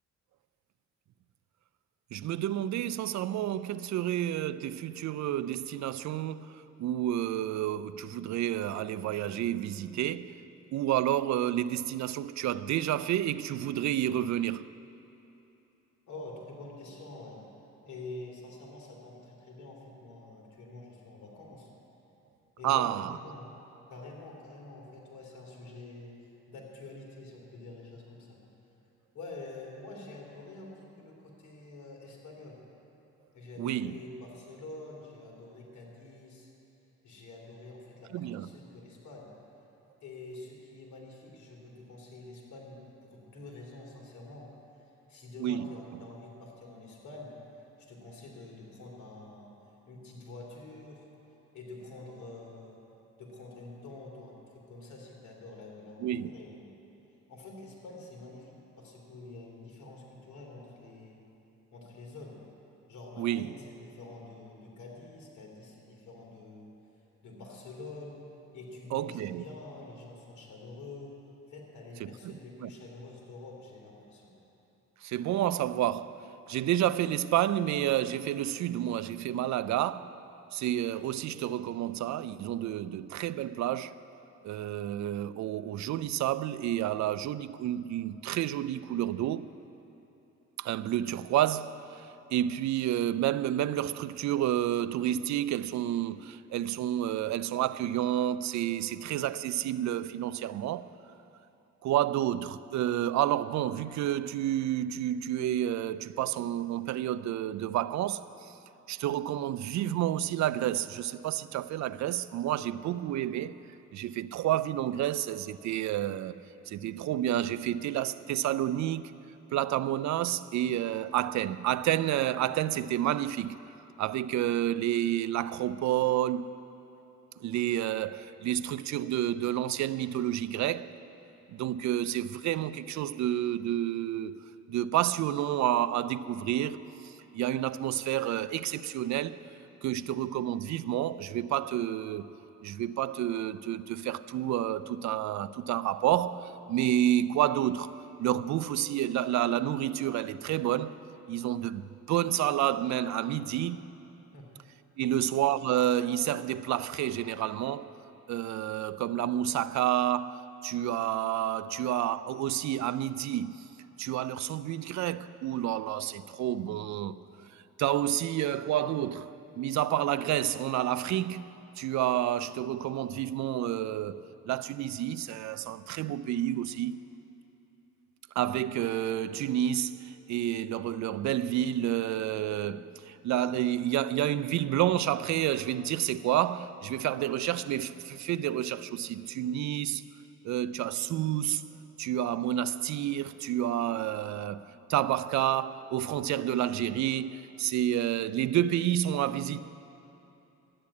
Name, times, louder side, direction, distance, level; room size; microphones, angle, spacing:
voice 1, 2.1-10.4 10.7-14.7 22.6-23.2 33.6-34.0 38.1-38.5 45.4-45.7 56.0-56.3 63.2-63.5 68.9-69.4 72.0-72.7 75.0-80.2 80.5-84.0 84.4-89.5 90.6-92.0 92.3-100.9 101.8-108.2 108.9-113.5 113.9-116.4 116.7-119.1 119.5-123.6 124.0-126.5 127.4-130.9 131.5-134.4 134.7-139.4 139.8-142.3 142.6-147.9 148.2-151.0 151.3-153.8 155.0-158.0 158.3-163.6 164.0-167.2 167.8-171.5 171.8-177.0 178.4-190.0 190.4-191.6 192.0-194.6 194.9-199.6, right 12 dB, 70° right, 0.5 m, -29 dB
voice 2, 16.1-17.4 17.8-21.7 22.6-23.5 23.9-28.4 29.1-32.6 33.3-36.5 37.0-39.3 40.0-44.5 44.8-49.5 49.9-51.1 51.5-52.8 53.2-56.7 57.3-61.2 61.7-62.4 62.9-66.7 67.2-68.2 68.5-71.1 71.5-74.3 154.3-154.5 155.0-155.2, left 2 dB, 70° left, 3.2 m, -47 dB
13.0 x 10.0 x 8.5 m
cardioid pair, 90°, 30 cm